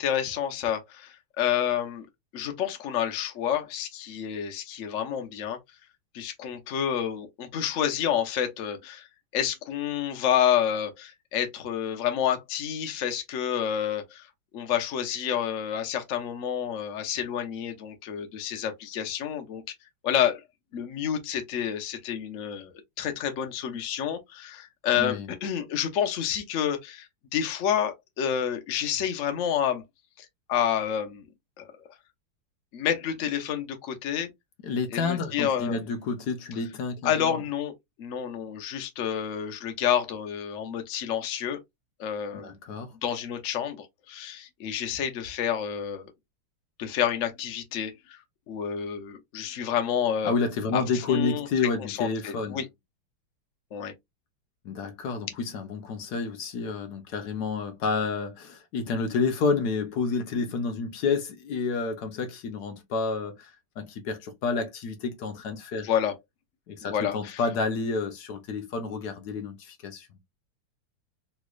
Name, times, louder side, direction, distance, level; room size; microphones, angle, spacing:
voice 1, 0.0-2.1 2.3-5.6 6.1-9.1 9.3-19.6 20.0-20.4 20.7-29.8 30.2-31.3 31.6-31.7 32.7-34.3 34.9-35.8 37.0-37.7 38.0-41.6 42.0-42.6 43.0-46.0 46.8-48.2 48.5-50.3 50.7-51.5 51.9-52.7 53.7-53.9 65.8-66.1 66.8-67.4, left 9 dB, 90° left, 0.6 m, -29 dB
voice 2, 24.9-25.3 34.6-37.4 42.3-42.9 50.2-52.6 54.6-65.9 66.7-70.1, left 4 dB, 75° left, 0.9 m, -30 dB
3.4 x 3.1 x 2.3 m
omnidirectional pair, 2.4 m